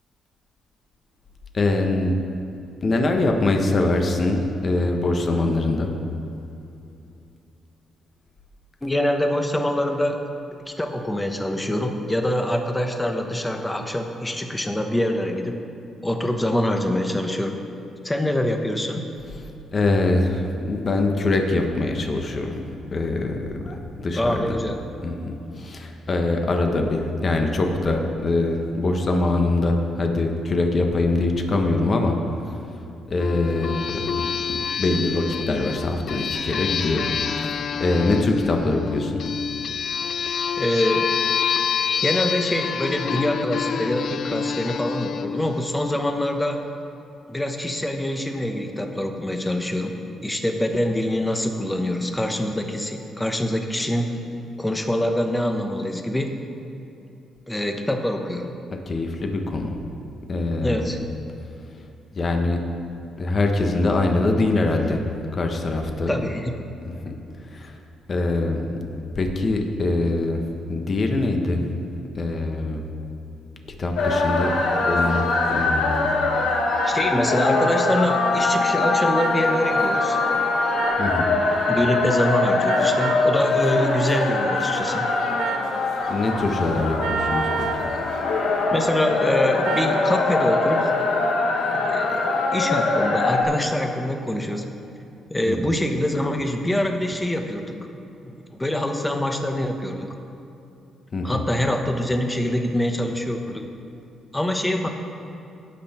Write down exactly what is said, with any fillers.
Eee, neler yapmayı seversin, eee, boş zamanlarında? Genelde boş zamanlarımda kitap okumaya çalışıyorum ya da arkadaşlarla dışarıda akşam iş çıkışında bir yerlere gidip oturup zaman harcamaya çalışıyorum. Sen neler yapıyorsun? Eee, ben kürek yapmaya çalışıyorum, eee, Aa, ne dışarıda. güzel. Eee, arada bir. Yani çok da eee, boş zamanımda hadi kürek yapayım diye çıkamıyorum ama eee, belli vakitler varsa haftada iki kere gidiyorum. Eee, ne tür kitaplar okuyorsun? Ee, Genelde şey böyle dünya klasikleri ya da Türk klasiklerini falan okurdum ama bu son zamanlarda biraz kişisel gelişimle ilgili kitaplar okumaya çalışıyorum. İşte beden dilini nasıl kullanıyoruz, karşımızdaki karşımızdaki kişinin konuşmalardan ne anlamalıyız gibi e, kitaplar okuyorum. Ha, keyifli bir konu. Eee, Evet. yani herkesin de aynı da değil herhalde karşı tarafta. Tabii. Eee, peki eee, diğeri neydi? Eee, kitap dışında onun... Şey mesela arkadaşlarla iş çıkışı akşamları bir yerlere gidiyoruz. Birlikte zaman harcıyoruz işte. O da e, güzel geliyor açıkçası. Ne tür şeyler yapıyorsunuz peki? Mesela e, bir kafede oturup e, iş hakkında, arkadaşlar hakkında konuşuyoruz. E, bu şekilde zaman geçiyor. Bir ara bir de şey yapıyorduk. Böyle halı saha maçlarını yapıyorduk. Hatta her hafta düzenli bir şekilde gitmeye çalışıyorduk. Ama şey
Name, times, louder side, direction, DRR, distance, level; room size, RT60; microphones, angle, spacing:
voice 1, 1.5-2.1 2.8-5.9 19.7-24.6 25.0-32.2 33.1-39.2 58.7-59.8 60.3-60.9 62.1-62.6 63.2-65.0 65.3-66.1 66.9-67.2 67.5-67.8 68.1-70.4 70.7-71.6 72.1-72.8 73.8-74.5 74.8-76.1 81.0-81.3 86.1-87.7 95.5-95.7 101.1-101.4, left 2 dB, 40° left, 3 dB, 1.3 m, -23 dB
voice 2, 8.8-10.2 10.7-15.6 16.0-17.6 18.0-19.1 24.1-24.8 40.6-41.1 42.0-46.6 47.3-50.0 50.2-54.1 54.6-56.4 57.5-58.5 60.6-61.0 66.1-66.6 76.8-80.2 81.6-85.1 88.7-90.9 91.7-94.6 95.3-97.7 98.2-100.1 101.2-103.7 104.3-104.9, left 1 dB, 10° left, 4 dB, 1.0 m, -25 dB
sound 1, 33.2-46.4, left 7 dB, 60° left, 0.4 m, -27 dB
sound 2, 74.0-93.4, left 3 dB, 80° left, 1.4 m, -22 dB
sound 3, 76.8-76.9 78.2-78.3 79.1-79.4 80.7-81.0 82.6-83.3 85.4-85.7 87.0-87.9 89.6-89.9, right 7 dB, 80° right, 0.7 m, -29 dB
17.0 x 6.0 x 4.4 m, 2.8 s
cardioid pair, 90°, 0 cm